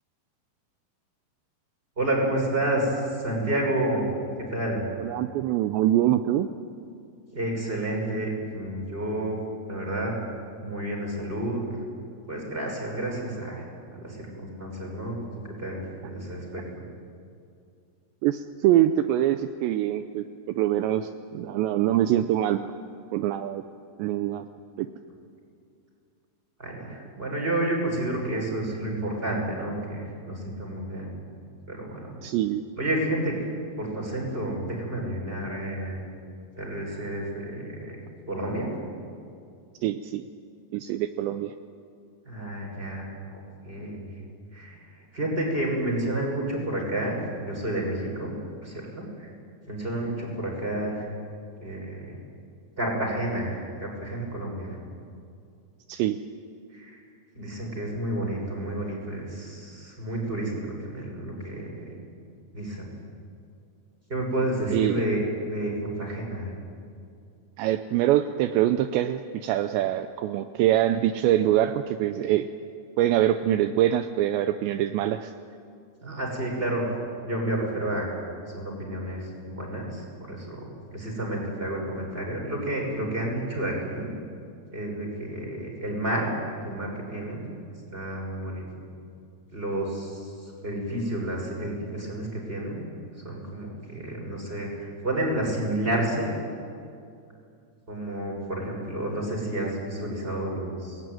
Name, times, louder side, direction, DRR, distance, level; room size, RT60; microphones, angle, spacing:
voice 1, 2.0-2.9 3.2-4.0 4.5-4.8 7.3-9.4 9.7-10.1 10.6-11.6 12.3-13.6 13.9-15.2 15.4-16.6 26.6-31.1 31.7-32.1 32.8-33.4 33.8-36.0 36.6-37.9 38.3-38.7 42.2-43.1 43.6-44.1 44.5-44.8 45.1-48.3 48.6-49.3 49.7-51.1 51.6-52.2 52.8-54.8 56.7-57.0 57.3-60.5 60.8-61.9 62.5-62.9 64.1-65.2 65.5-66.5 76.0-76.8 77.2-78.2 78.5-79.2 79.5-84.1 84.7-86.3 86.6-87.5 87.9-88.6 89.5-92.8 93.2-96.3 97.9-101.0, right 1 dB, 10° right, 0 dB, 6.1 m, -30 dB
voice 2, 5.0-6.5 18.2-22.6 23.1-23.6 24.0-24.4 24.8-24.9 32.2-32.6 39.8-40.3 40.7-41.5 55.9-56.2 64.7-65.0 67.6-72.5 73.0-75.3, right 12 dB, 80° right, 9 dB, 2.9 m, -24 dB
28.0 x 20.0 x 9.3 m, 2.4 s
omnidirectional pair, 5.2 m